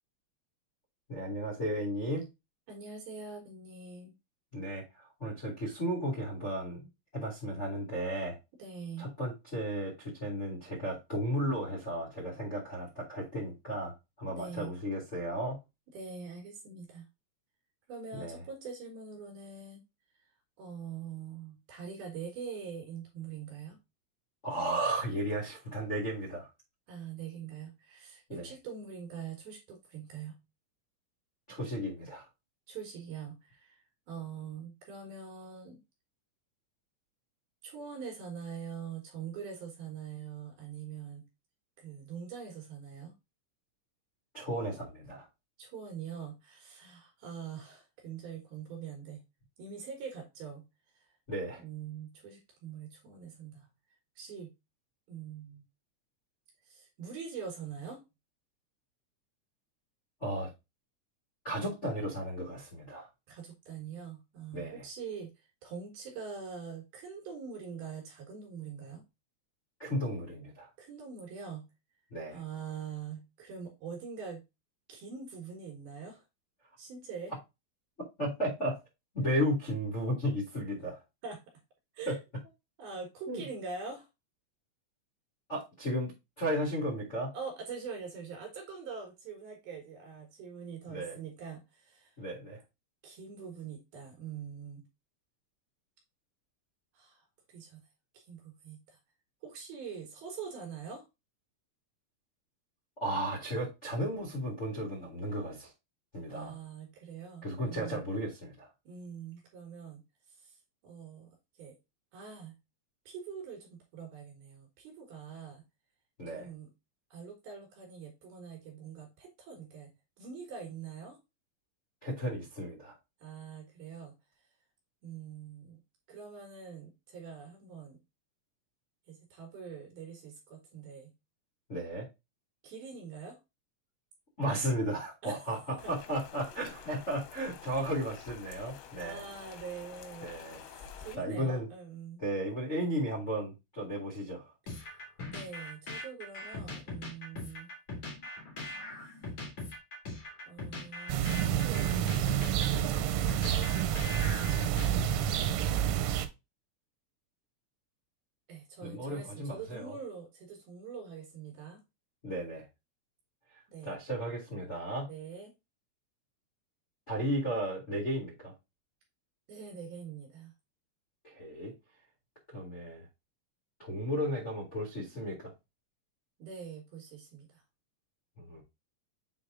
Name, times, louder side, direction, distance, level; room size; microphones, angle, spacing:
voice 1, 1.1-2.3 4.5-6.9 7.1-8.4 9.0-15.6 18.1-18.4 24.4-26.5 28.3-28.5 31.5-32.2 44.3-45.2 51.3-51.6 60.2-60.5 61.4-63.1 64.5-64.8 69.8-70.7 72.1-72.4 78.2-78.8 79.1-81.0 82.0-82.1 83.3-83.4 85.5-86.1 86.4-87.3 90.9-91.1 92.2-92.6 103.0-105.7 106.1-106.5 107.4-108.7 116.2-116.5 122.0-122.9 131.7-132.1 134.4-139.2 140.2-140.6 141.2-141.7 142.2-144.5 158.8-159.9 162.2-162.6 163.8-165.1 167.1-168.5 171.2-171.7 172.5-173.0 173.8-175.5 178.4-178.6, equal, 30° left, 1.2 m, -34 dB
voice 2, 2.7-4.1 8.6-9.1 14.3-14.7 15.9-17.1 17.9-19.8 20.2-20.3 20.6-23.8 26.9-30.4 32.7-35.8 37.6-41.3 41.8-43.1 45.6-49.2 49.6-50.7 50.9-51.2 51.6-53.7 54.2-54.5 55.1-55.6 56.6-58.0 63.3-69.0 70.8-71.7 72.3-74.4 74.9-76.2 76.8-77.3 81.2-81.4 81.9-82.2 82.8-84.1 87.3-92.2 93.0-94.8 96.9-97.8 98.1-99.0 99.4-101.1 106.3-108.1 108.8-111.8 112.1-112.6 113.1-115.6 116.3-116.7 117.1-121.2 123.2-124.5 125.0-125.8 126.1-128.0 129.1-131.1 132.6-133.4 135.2-135.5 135.8-135.9 138.5-138.7 139.0-142.2 144.8-144.9 145.3-147.7 150.5-152.7 158.5-161.8 163.7-164.0 165.1-165.5 169.5-170.5 176.4-177.6, right 6 dB, 65° right, 2.9 m, -44 dB
Rain, 135.8-141.2, left 8 dB, 90° left, 3.5 m, -49 dB
sound 1, 144.7-155.4, left 2 dB, 50° left, 1.3 m, -41 dB
sound 2, 151.1-156.3, right 10 dB, 85° right, 3.1 m, -29 dB
7.6 x 3.5 x 3.7 m
omnidirectional pair, 5.5 m